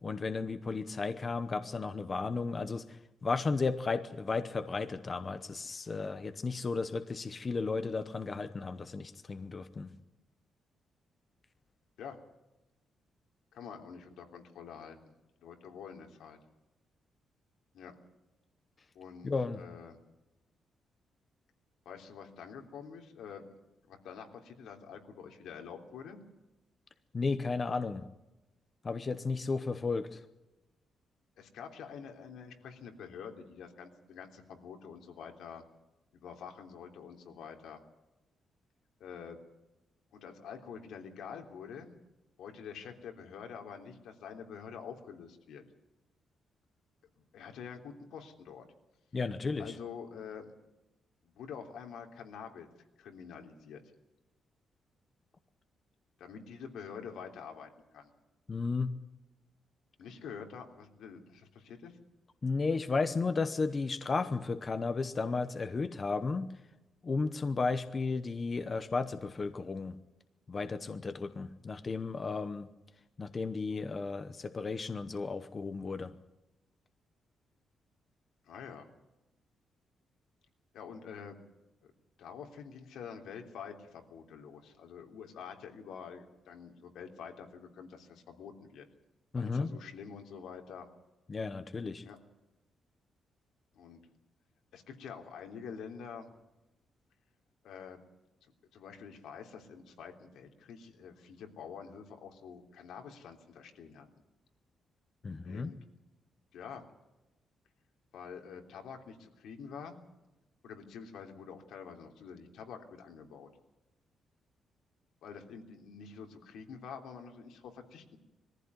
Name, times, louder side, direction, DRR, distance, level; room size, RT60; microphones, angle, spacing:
voice 1, 0.0-2.8 3.2-9.9 19.2-19.6 27.1-28.0 28.8-30.2 49.1-49.7 58.5-58.9 62.4-66.5 67.0-70.0 70.5-72.7 73.2-76.1 89.3-89.7 91.3-92.0 105.2-105.7, left 4 dB, 25° left, 10 dB, 0.9 m, -34 dB
voice 2, 13.5-15.1 15.4-16.4 17.7-17.9 18.9-20.0 21.8-23.5 23.9-26.2 31.4-35.6 36.1-37.8 39.0-39.4 40.1-41.9 42.4-45.6 47.2-48.7 49.6-50.5 51.2-52.7 53.0-53.8 56.2-58.1 60.0-62.0 78.4-78.9 80.7-81.4 81.8-81.9 82.2-88.9 89.3-90.9 92.0-92.2 93.7-94.0 94.7-96.3 97.6-98.0 98.4-104.1 105.4-105.8 106.5-106.8 108.1-110.0 110.6-113.5 115.2-118.2, left 6 dB, 85° left, 3 dB, 3.2 m, -47 dB
22.0 x 15.0 x 9.7 m, 1.0 s
cardioid pair, 165°, 0 cm